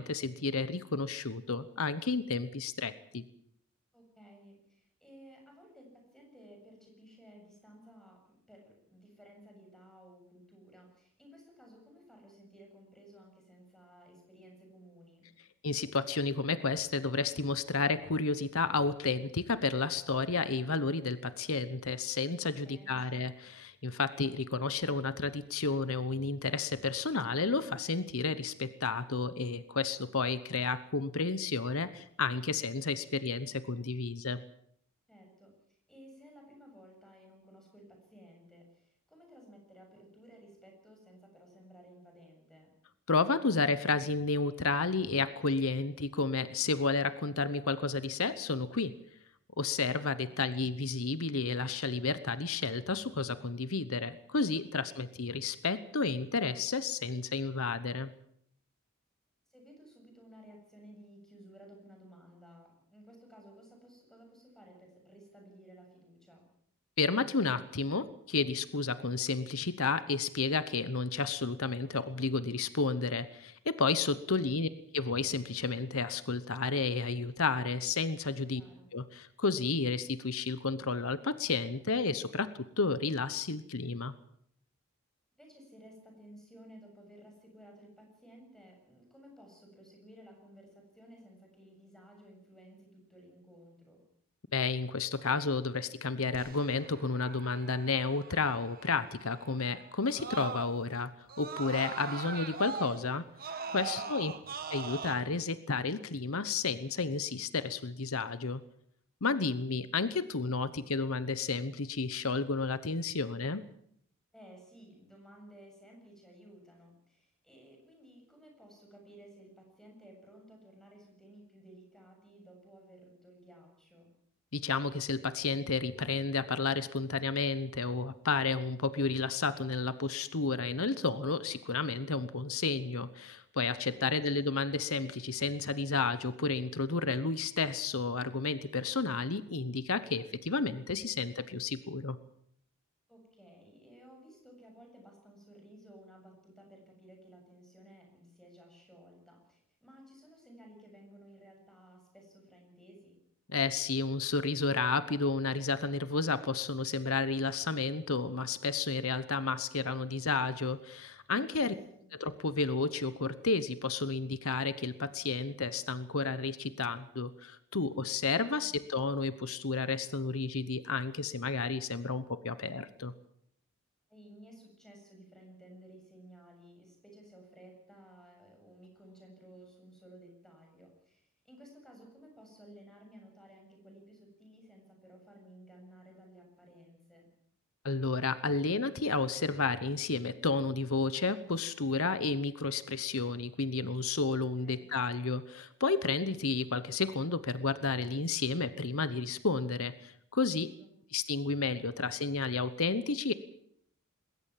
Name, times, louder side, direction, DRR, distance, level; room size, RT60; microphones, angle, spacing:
voice 1, 0.0-3.2 15.6-34.4 43.1-48.9 49.6-58.1 67.0-74.7 74.9-78.6 78.9-84.1 94.5-101.1 101.4-103.2 103.7-104.3 104.7-108.6 109.2-113.6 124.5-142.2 153.5-161.7 162.2-173.1 187.8-200.7 201.1-203.3, left 4 dB, 80° left, 14 dB, 1.0 m, -32 dB
voice 2, 3.9-15.3 22.6-23.2 35.1-42.7 50.3-50.7 59.5-66.4 74.3-74.7 78.5-78.9 85.4-94.0 103.9-104.3 114.3-124.1 133.9-134.5 140.9-141.1 143.1-153.2 161.5-162.1 168.5-168.8 174.1-187.3 194.6-194.9 200.8-201.0, equal, ahead, 1 dB, 7.5 m, -56 dB
Screaming, 96.3-101.0 101.3-105.1, right 5 dB, 45° right, 1.9 m, -41 dB
21.0 x 18.0 x 7.5 m, 0.68 s
head